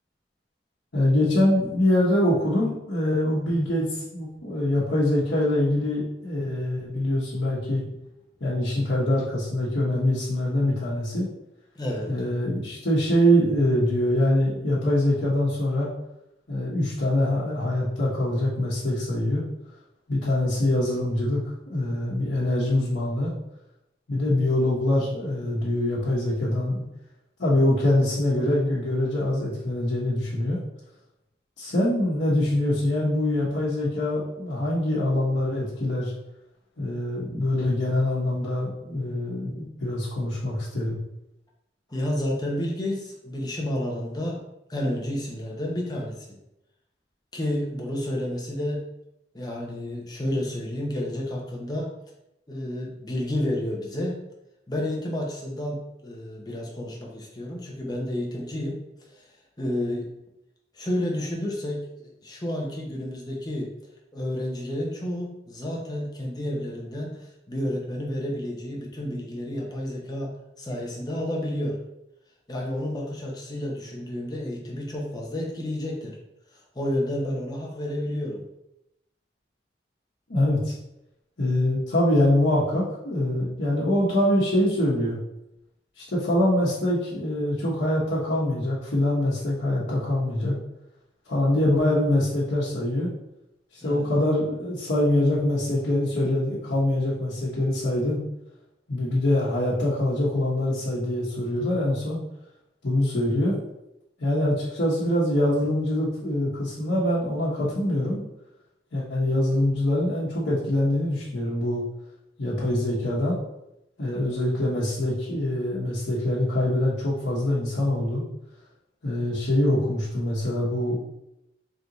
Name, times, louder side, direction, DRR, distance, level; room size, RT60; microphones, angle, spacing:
voice 1, 0.9-7.8 8.4-11.3 12.1-15.9 16.5-19.4 20.1-21.4 21.7-23.3 24.1-26.8 27.4-30.6 31.6-36.1 36.8-41.0 80.3-80.7 81.4-85.2 86.0-90.5 91.3-93.1 93.7-98.2 98.9-102.2 102.8-103.6 104.2-108.2 108.9-111.8 112.4-113.4 114.0-118.2 119.0-120.9, left 1 dB, 85° left, -8 dB, 1.0 m, -24 dB
voice 2, 11.8-12.1 41.9-44.4 44.7-46.4 47.3-48.9 49.3-51.9 52.5-54.2 54.7-58.8 59.1-59.2 59.6-60.1 60.7-63.7 64.1-71.8 72.5-76.2 76.7-78.4 93.8-94.1, left 1 dB, 20° left, -2 dB, 0.7 m, -30 dB
3.4 x 2.9 x 3.9 m, 0.86 s
head